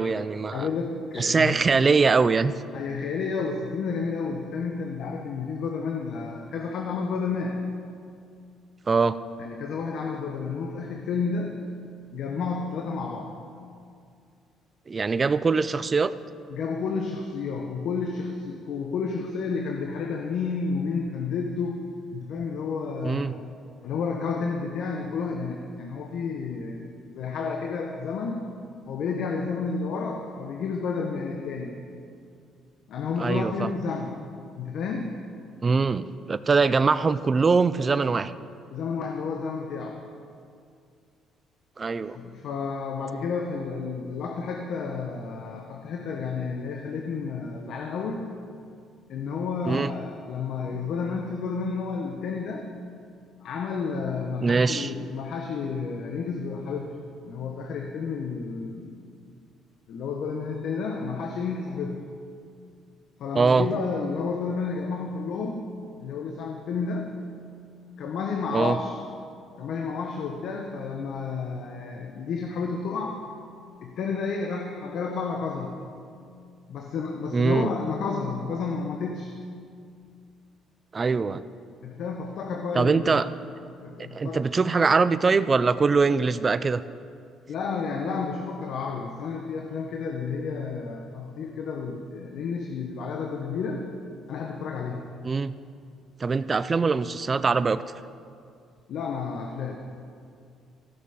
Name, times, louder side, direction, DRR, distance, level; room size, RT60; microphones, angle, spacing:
voice 1, 0.0-0.7 1.2-2.5 8.9-9.2 14.9-16.1 23.0-23.3 33.2-33.7 35.6-38.3 41.8-42.2 49.7-49.9 54.4-54.9 63.4-63.7 68.5-68.8 77.3-77.7 80.9-81.4 82.7-83.3 84.0-86.8 95.2-95.5 96.2-97.8, right 4 dB, 35° right, 15 dB, 0.4 m, -22 dB
voice 2, 0.5-1.6 2.7-7.6 9.4-11.5 12.1-13.3 16.5-21.8 22.1-23.4 23.8-28.4 28.9-31.7 32.9-34.1 34.6-35.1 38.7-40.0 42.1-48.2 49.1-52.7 53.4-56.9 57.2-59.0 59.9-62.0 63.2-65.6 66.0-67.1 68.0-69.0 69.6-73.2 73.8-75.7 76.7-79.3 81.8-83.2 83.8-84.4 87.5-93.8 94.3-95.0 98.9-99.8, left 5 dB, 70° left, 2 dB, 0.9 m, -31 dB
15.0 x 6.6 x 5.1 m, 2.3 s
cardioid pair, 85°, 0 cm